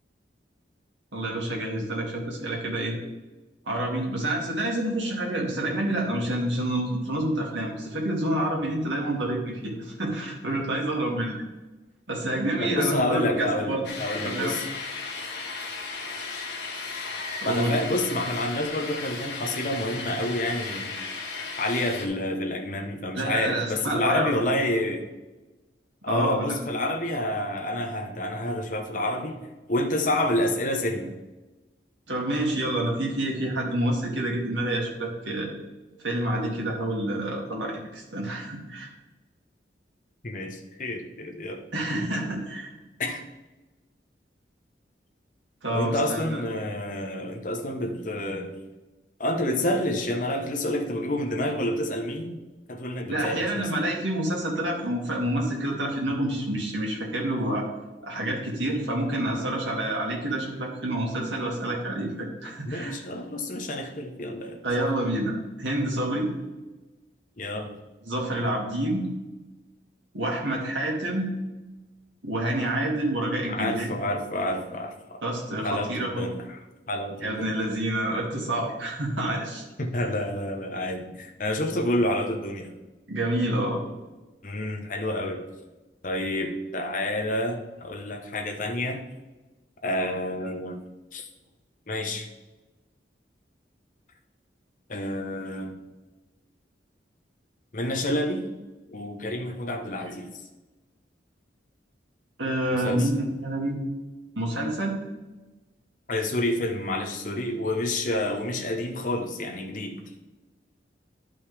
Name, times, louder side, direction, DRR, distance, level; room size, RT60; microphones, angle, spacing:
voice 1, 1.1-3.0 3.6-11.4 12.1-13.8 14.2-14.5 17.4-17.8 23.2-24.3 26.1-26.6 32.1-35.5 36.0-38.9 41.7-42.7 45.6-46.4 53.1-57.7 58.0-63.0 64.6-66.3 68.0-69.0 70.1-71.3 72.2-74.0 75.2-76.3 77.2-79.6 83.1-83.8 102.4-103.8 104.4-105.0, right 1 dB, 90° right, -2 dB, 2.3 m, -28 dB
voice 2, 12.6-14.6 17.4-20.9 21.6-25.0 26.0-29.4 29.7-31.1 40.2-41.6 43.0-43.2 45.7-48.5 49.2-52.4 52.7-53.7 62.6-64.6 67.4-67.7 73.5-75.2 75.6-76.6 76.9-77.5 79.8-82.7 84.4-85.4 86.0-89.0 89.8-90.8 91.1-91.3 91.9-92.3 94.9-95.8 97.7-98.5 98.9-100.3 102.7-103.1 106.1-110.0, left 1 dB, 45° left, 3 dB, 1.1 m, -28 dB
sound 1, 13.8-22.1, left 4 dB, 80° left, 1.6 m, -35 dB
11.5 x 5.3 x 3.5 m, 1.1 s
head